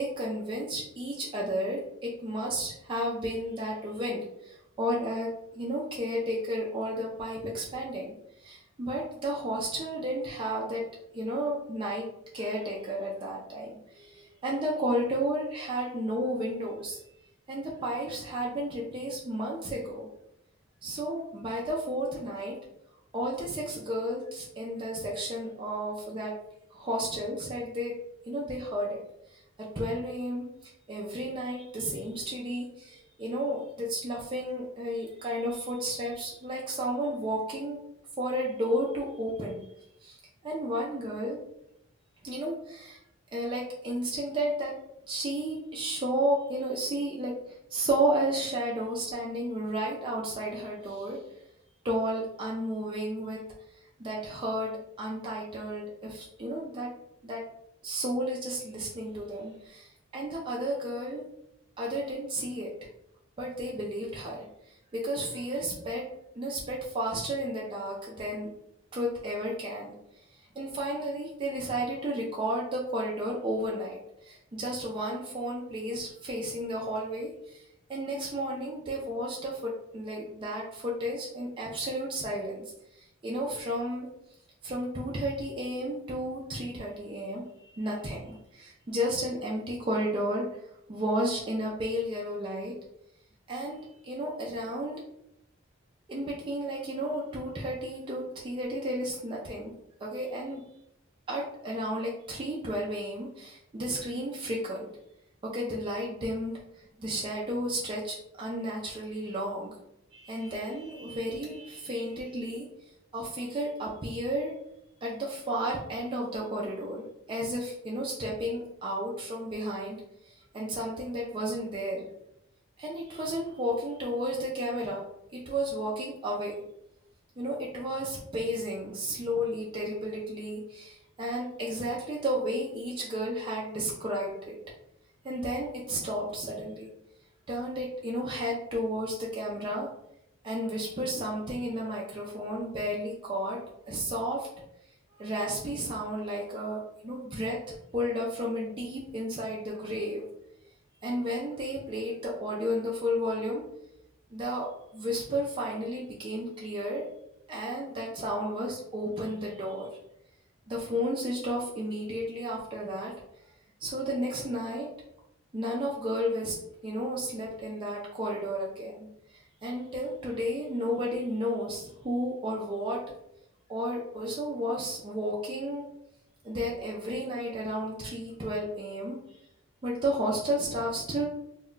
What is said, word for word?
They convinced each other it must have been that wind or a you know caretaker or the pipe expanding. But the hostel didn't have that you know night caretaker at that time, and the corridor had no windows, and the pipes had been replaced months ago. So by the fourth night, all the six girls in the section of that hostel said they, you know, they heard it at twelve a m every night, the same steady, you know, this luffing uh, kind of footsteps, like someone walking for a door to open. And one girl, you know, uh, like instincted that she saw, you know, she like saw a shadow standing right outside her door, tall, unmoving, with that heart untitled. If you know that that soul is just listening to them. And the other girl, other didn't see it, but they believed her because fear spread, you know, spread faster in the dark than truth ever can. And finally, they decided to record the corridor overnight. Just one phone placed facing the hallway, and next morning they watched the foot like that footage in absolute silence. You know, from from two thirty a m to three thirty a m, nothing. Just an empty corridor washed in a pale yellow light. And you know, around in between, like you know, two thirty to three thirty, there is nothing. Okay, and at around like three twelve a m, the screen flickered. Okay, the light dimmed, the shadow stretched unnaturally long, and then, very faintly, a figure appeared at the far end of the corridor, as if you know, stepping out from behind and something that wasn't there. And it wasn't walking towards the camera, it was walking away. You know, it was pacing slowly, deliberately, and exactly the way each girl had described it. And then it stopped suddenly, turned it, you know, head towards the camera, and whispered something in the microphone, barely caught, a soft, raspy sound like a, you know, breath pulled up from a deep inside the grave. And when they played the audio in the full volume, the whisper finally became clear, and that sound was open the door. The phone switched off immediately after that. So the next night, none of girl was, you know, slept in that corridor again. And till today, nobody knows who or what or also was walking there every night around three twelve a m. But the hostel staff still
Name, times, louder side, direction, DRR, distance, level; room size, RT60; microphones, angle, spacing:
voice 1, 0.0-10.8 11.1-12.1 12.3-17.0 17.5-20.1 20.8-22.6 23.1-26.3 26.7-27.9 28.3-29.0 29.3-37.8 38.2-39.6 40.0-40.2 40.4-41.4 42.2-43.0 43.3-44.7 45.1-51.2 51.8-53.4 54.0-56.9 57.2-57.4 57.8-61.2 61.8-62.7 63.4-66.1 66.4-68.5 68.9-82.6 82.9-84.1 84.6-87.4 87.7-90.6 90.9-92.7 93.5-95.0 96.1-99.7 100.0-100.6 101.3-104.9 105.4-106.5 107.0-109.7 110.1-112.7 113.1-114.5 115.0-120.0 120.2-122.1 122.8-125.0 125.5-126.5 127.4-134.6 135.2-136.9 137.5-139.9 140.4-143.6 143.9-144.5 145.1-150.3 151.0-153.6 154.3-157.1 157.5-159.9 160.7-163.1 163.8-164.9 165.5-166.6 166.8-173.0 173.7-175.9 176.4-179.4 179.8-181.3, equal, 25° right, -4 dB, 0.4 m, -32 dB
2.2 x 2.1 x 3.7 m, 0.78 s
head